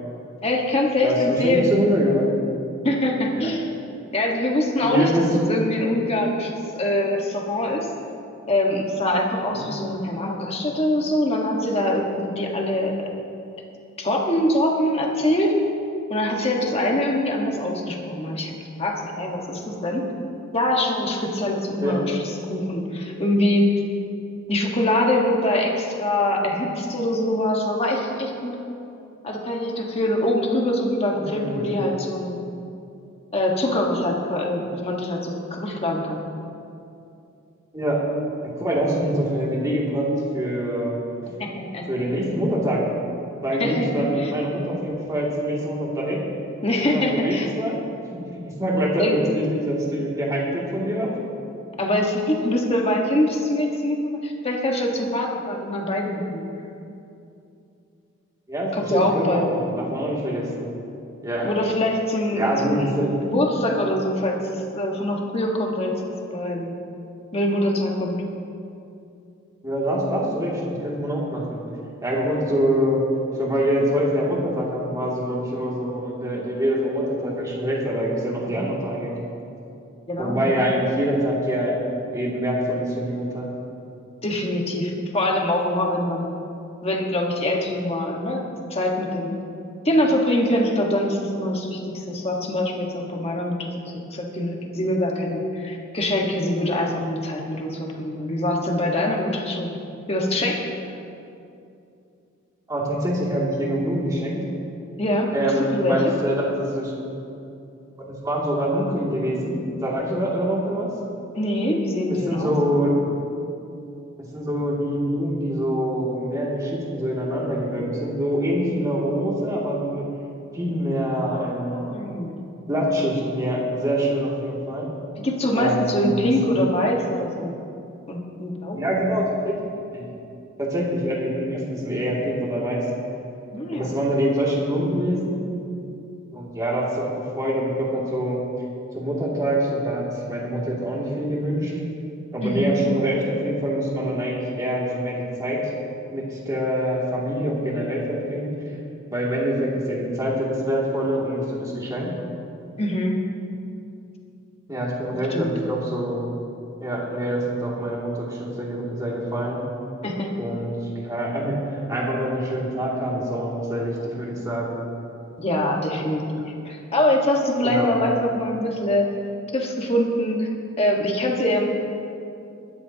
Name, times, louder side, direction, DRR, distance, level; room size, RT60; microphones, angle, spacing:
voice 1, 0.4-1.7 2.8-3.7 4.1-7.9 8.5-12.9 14.0-15.5 16.1-18.5 18.8-20.0 20.5-22.2 22.5-23.7 24.5-28.5 29.2-32.4 33.3-36.2 41.4-41.9 43.6-43.9 44.2-44.3 46.6-47.5 49.0-49.2 51.8-56.4 58.7-59.4 61.2-63.0 63.2-66.8 67.3-68.2 78.5-78.6 80.1-80.7 84.2-86.3 86.8-89.4 89.8-91.8 92.1-99.7 100.1-100.6 105.0-106.1 111.3-112.5 121.3-121.4 121.7-122.3 125.2-127.5 128.1-128.8 133.5-133.9 142.4-142.8 152.8-153.2 155.3-155.6 160.0-160.4 165.4-169.1 169.5-170.5 170.8-171.7, left 1 dB, 30° left, 0 dB, 1.5 m, -24 dB
voice 2, 1.0-2.3 3.4-3.5 4.8-5.2 9.6-9.7 21.8-22.0 31.1-31.8 37.7-38.0 38.6-40.1 40.3-41.0 41.9-42.8 43.4-46.2 46.9-47.8 48.3-51.1 58.5-60.7 61.2-61.5 62.3-63.1 69.6-71.6 72.0-73.0 73.4-79.1 80.2-81.8 82.1-83.5 102.7-104.4 105.3-106.9 108.0-110.9 112.3-113.1 114.3-120.1 120.5-121.9 122.7-124.9 125.5-126.3 128.7-129.6 129.9-130.1 130.6-132.8 133.7-135.4 136.3-137.1 137.4-138.4 138.9-141.7 142.3-145.6 146.1-148.5 149.1-152.1 154.7-156.2 156.8-159.6 160.4-164.7 167.6-167.9, equal, 15° right, -5 dB, 2.6 m, -25 dB
20.0 x 13.5 x 2.9 m, 2.6 s
head